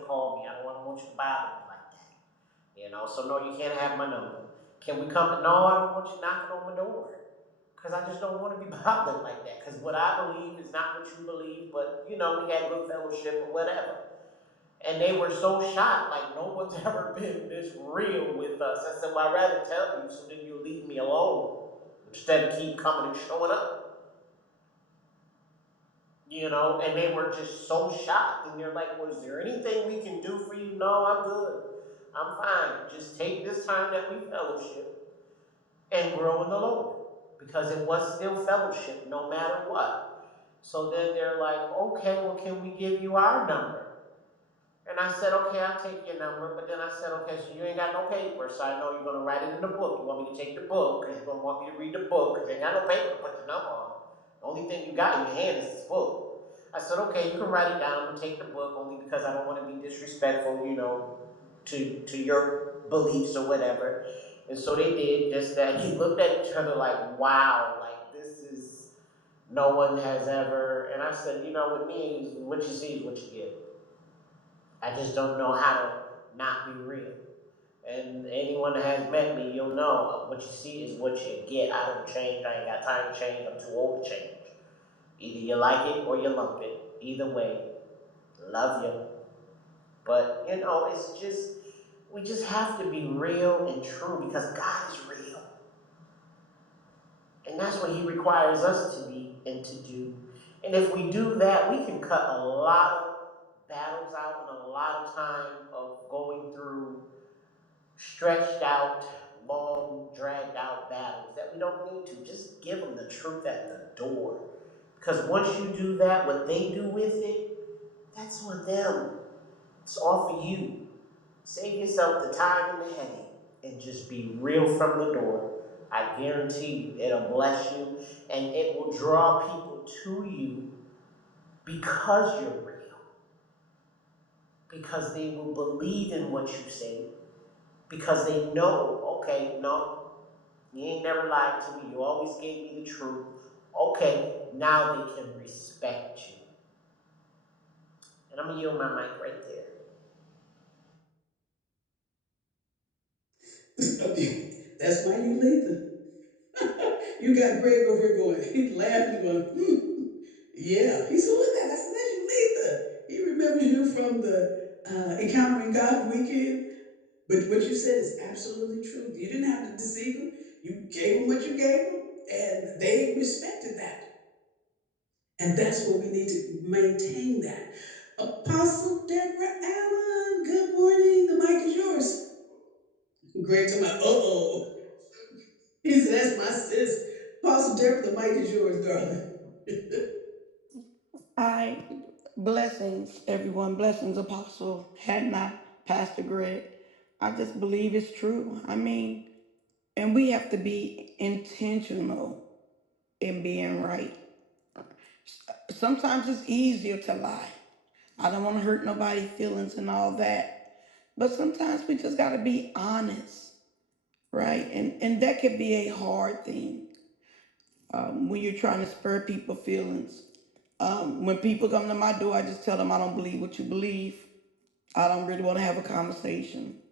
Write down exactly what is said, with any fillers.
call me. I don't, I don't want you to bother me like that. You know, so no, you can't have my number. Can we come? No, I don't want you knocking on my door. Because I just don't want to be bothered like that. Because what I believe is not what you believe, but, you know, we had good fellowship or whatever. And they were so shocked, like, no one's ever been this real with us. I said, well, I'd rather tell you so then you'll leave me alone instead of keep coming and showing up. You know, and they were just so shocked. And they're like, well, is there anything we can do for you? No, I'm good. I'm fine. Just take this time that we fellowship and grow in the Lord. Because it was still fellowship, no matter what. So then they're like, okay, well, can we give you our number? And I said, okay, I'll take your number. But then I said, okay, so you ain't got no paper, so I know you're going to write it in the book. You want me to take the book because you're going to want me to read the book because you ain't got no paper to put your number on. The only thing you got in your hand is this book. I said, okay, you can write it down and take the book only because I don't want to be disrespectful, you know, to, to your beliefs or whatever. And so they did just that. He looked at each other like, wow, like this is, no one has ever. And I said, you know, with me, what you see is what you get. I just don't know how to not be real. And anyone that has met me, you'll know what you see is what you get. I don't change. I ain't got time to change. I'm too old to change. Either you like it or you lump it. Either way, love you. But, you know, it's just, we just have to be real and true because God is real. And that's what he requires us to be and to do. And if we do that, we can cut a lot of battles out and a lot of time of going through stretched out, long, dragged out battles that we don't need to. Just give them the truth at the door. Because once you do that, what they do with it, that's on them. It's all for you. Save yourself the time and the headache and just be real from the door. I guarantee you it'll bless you and it will draw people to you because you're real. Because they will believe in what you say. Because they know, okay, no, you ain't never lied to me. You always gave me the truth. Okay, now they can respect you. And I'm going to yield my mic right there. That's why you leaving. You got Greg over here going, he's laughing, going, hmm. Yeah. He said, look at that. That's you leaving. He remembers you from the uh, Encountering God weekend. But what you said is absolutely true. You didn't have to deceive them. You gave them what you gave them, and they respected that. And that's what we need to maintain that. Apostle Deborah Allen, good morning. The mic is yours. Greg to my, uh-oh. He said, that's my sis. Apostle Deborah, the mic is yours, darling. Hi. Blessings, everyone. Blessings, Apostle Hannah, Pastor Greg. I just believe it's true. I mean, and we have to be intentional in being right. Sometimes it's easier to lie. I don't want to hurt nobody's feelings and all that. But sometimes we just got to be honest, right? And and that could be a hard thing um, when you're trying to spur people's feelings. Um, when people come to my door, I just tell them I don't believe what you believe. I don't really want to have a conversation.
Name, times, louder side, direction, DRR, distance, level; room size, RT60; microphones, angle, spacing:
voice 1, 0.1-1.4 1.7-1.8 2.8-4.4 4.8-7.0 7.8-14.0 14.8-21.5 22.0-23.7 26.3-31.6 32.1-34.9 35.9-36.9 37.5-39.9 40.6-43.8 44.9-53.9 54.4-56.1 56.7-61.1 61.7-62.5 62.8-68.6 69.5-73.5 74.8-75.9 76.3-77.1 77.8-84.3 85.2-86.7 87.0-87.6 88.4-88.9 90.1-91.5 92.1-95.4 97.4-103.1 103.7-107.0 108.0-114.4 115.0-117.4 118.1-119.1 119.9-120.7 121.5-123.2 123.6-125.4 125.9-130.7 131.7-133.0 134.7-137.0 137.9-139.8 140.7-143.2 143.7-144.2 144.5-146.4 148.3-149.7, equal, 10° left, -1 dB, 2.4 m, -29 dB
voice 2, 153.8-154.4 154.8-155.7 156.5-159.8 160.5-162.8 163.1-164.4 164.8-166.6 167.3-170.3 170.6-173.9 175.4-182.2 183.3-184.6 185.1-185.2 185.8-189.2 189.9-190.0, left 2 dB, 55° right, -4 dB, 4.2 m, -25 dB
voice 3, 191.4-192.1 192.4-195.6 195.9-196.6 197.2-199.2 200.0-200.9 201.2-202.4 203.2-204.1 204.8-207.6 208.0-210.5 210.9-213.5 214.3-216.8 217.3-217.4 217.9-220.2 220.8-224.3 224.9-226.7, right 4 dB, 35° right, 9 dB, 0.4 m, -29 dB
11.0 x 5.5 x 6.3 m, 1.1 s
head